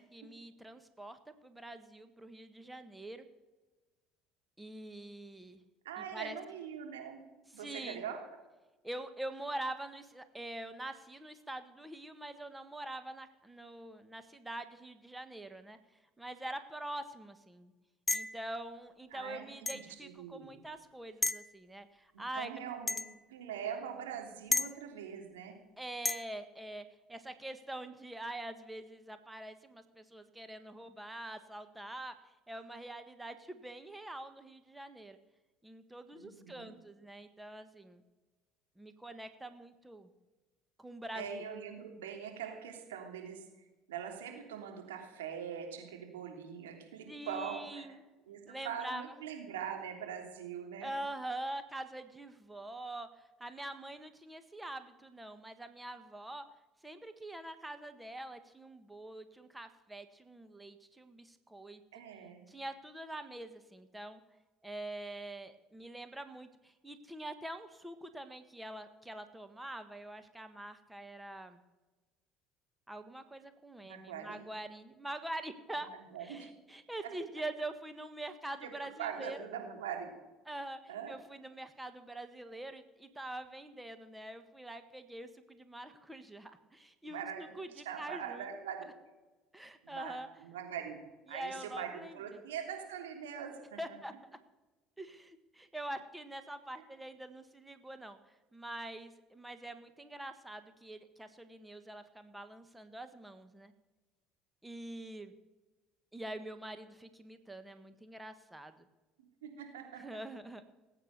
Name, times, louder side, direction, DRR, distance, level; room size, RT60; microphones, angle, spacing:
voice 1, 0.0-3.3 4.6-5.6 6.0-6.4 7.5-8.0 8.8-15.8 16.2-17.7 18.1-22.5 25.8-26.8 27.1-32.1 32.5-35.2 35.6-38.0 38.8-40.1 40.8-41.3 47.1-48.0 48.5-49.0 50.8-56.4 56.8-61.8 62.5-64.2 64.6-71.6 72.9-75.9 76.2-79.4 80.4-88.5 88.8-88.9 89.5-90.3 91.3-92.4 93.8-94.1 95.0-98.2 98.5-103.7 104.6-105.3 106.1-108.7 109.9-110.7, right 1 dB, 10° right, 9 dB, 1.6 m, -45 dB
voice 2, 5.8-7.2 7.5-8.2 19.1-20.6 22.1-23.0 23.3-25.5 36.2-36.8 41.1-43.5 43.9-47.9 48.3-50.9 61.9-62.5 73.8-74.4 75.9-76.5 77.0-77.1 78.6-78.7 79.0-80.1 80.9-81.1 87.0-87.4 87.8-88.9 89.8-91.0 91.3-93.8 109.4-110.0, right 8 dB, 90° right, 2 dB, 3.2 m, -42 dB
sound 1, 18.1-18.4 19.7-19.9 21.2-21.5 22.9-23.1 24.5-24.7 26.0-26.2, left 3 dB, 25° left, 0.7 m, -32 dB
19.0 x 9.1 x 6.7 m, 1.2 s
hypercardioid pair, 70°, 0 cm